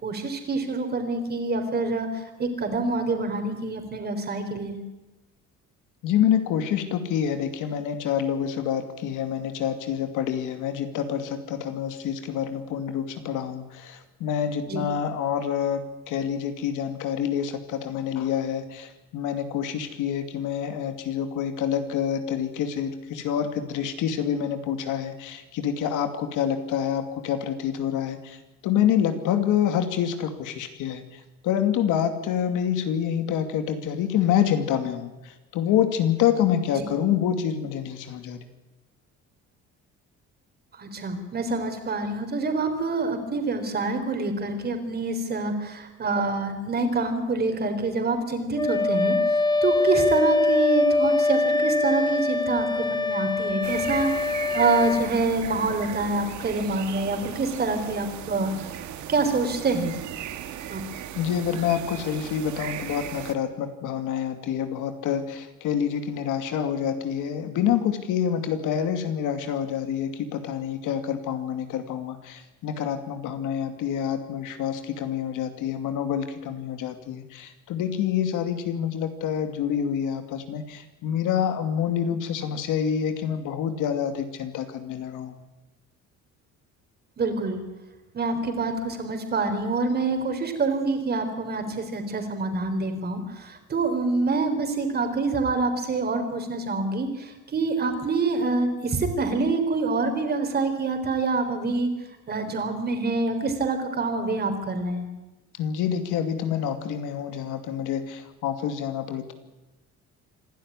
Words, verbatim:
कोशिश की शुरू करने की या फिर एक कदम आगे बढ़ाने की अपने व्यवसाय के लिए? जी, मैंने कोशिश तो की है। देखिए, मैंने चार लोगों से बात की है, मैंने चार चीज़ें पढ़ी है। मैं जितना पढ़ सकता था, मैं उस चीज़ के बारे में पूर्ण रूप से पढ़ा हूँ। मैं जितना जी, और कह लीजिए कि जानकारी ले सकता था, मैंने लिया है। मैंने कोशिश की है कि मैं अ, चीज़ों को एक अलग अ, तरीके से, किसी और की दृष्टि से भी मैंने पूछा है कि देखिए, आपको क्या लगता है, आपको क्या प्रतीत हो रहा है? तो मैंने लगभग हर चीज़ का कोशिश किया है, परंतु बात अ, मेरी सुई यहीं पे आके अटक जा रही है कि मैं चिंता में हूँ। तो वो चिंता का मैं क्या जी। करूँ, वो चीज़ मुझे नहीं समझ आ रही। अच्छा, मैं समझ पा रही हूँ। तो जब आप अपने व्यवसाय को लेकर के अपनी इस अ, अ, नए काम को लेकर के जब आप चिंतित होते हैं, तो किस तरह के थॉट्स या फिर किस तरह की चिंता आपके मन में आती है? कैसा अ, जो है माहौल होता है आपके दिमाग में या फिर किस तरह के आप अ, क्या सोचते हैं? आप? जी, अगर मैं आपको सही-सही बताऊँ तो बहुत नकारात्मक भावनाएँ आती है, बहुत कह लीजिए कि निराशा हो जाती है, बिना कुछ किए मतलब पहले से निराशा हो जा रही है कि पता नहीं क्या कर पाऊँगा, नहीं कर पाऊँगा। नकारात्मक भावनाएँ आती है, आत्मविश्वास की कमी हो जाती है, मनोबल की कमी हो जाती है। तो देखिए ये सारी चीज़ मुझे लगता है जुड़ी हुई है आपस में। मेरा मूल रूप से समस्या यही है कि मैं बहुत ज़्यादा अधिक चिंता करने लगा हूँ। बिल्कुल, मैं आपकी बात को समझ पा रही हूँ और मैं कोशिश करूँगी कि आपको मैं अच्छे से अच्छा समाधान दे पाऊँ। तो मैं बस एक आखिरी सवाल आपसे और पूछना चाहूँगी कि आपने अ, इससे पहले कोई और भी व्यवसाय किया था या आप अभी अ, जॉब में हैं या किस तरह का काम अभी आप कर रहे हैं? जी देखिए, अभी तो मैं नौकरी में हूँ जहाँ पे मुझे ऑफ़िस जाना पड़ता है।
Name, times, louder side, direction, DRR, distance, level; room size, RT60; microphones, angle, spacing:
voice 1, 0.0-4.8 14.6-14.8 36.7-36.8 40.7-49.2 49.6-58.5 58.8-59.9 60.7-60.8 87.2-87.6 88.1-101.9 102.3-105.1, right 3 dB, 30° right, 6 dB, 4.0 m, -26 dB
voice 2, 6.0-38.4 61.1-85.4 105.6-109.3, left 9 dB, 90° left, 8 dB, 2.6 m, -27 dB
Wind instrument woodwind instrument, 48.6-55.1, left 3 dB, 15° left, 0.9 m, -23 dB
sound 1, 53.6-63.4, right 11 dB, 70° right, 1.8 m, -37 dB
26.0 x 12.5 x 9.9 m, 1.1 s
cardioid pair, 155°, 30 cm